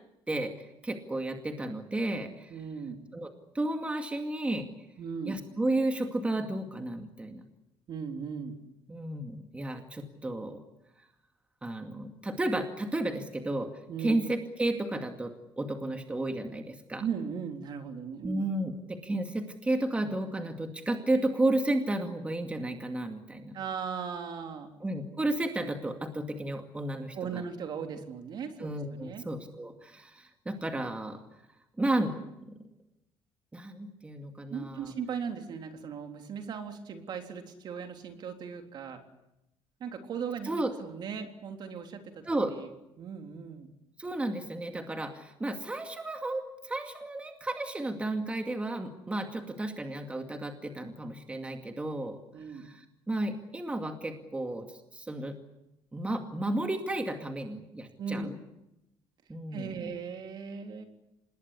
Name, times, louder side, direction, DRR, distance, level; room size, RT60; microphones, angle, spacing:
voice 1, 0.3-2.5 3.1-4.7 5.2-7.4 8.9-10.6 11.6-13.7 14.0-17.0 18.2-23.5 24.8-27.4 28.6-31.2 31.8-32.5 33.5-34.9 40.4-40.7 42.2-42.5 44.0-52.2 52.5-55.3 55.9-58.4 59.3-59.9, right 1 dB, 15° right, 4 dB, 2.3 m, -33 dB
voice 2, 2.5-3.0 5.0-5.4 7.9-8.6 13.9-14.2 17.0-18.4 23.5-24.7 27.1-29.3 34.5-39.0 39.8-40.5 40.8-42.3 42.5-42.7 43.0-43.7 52.3-52.7 58.0-58.4 59.5-60.9, right 6 dB, 50° right, 4 dB, 3.5 m, -38 dB
26.5 x 20.5 x 8.3 m, 0.89 s
cardioid pair, 125°, 9 cm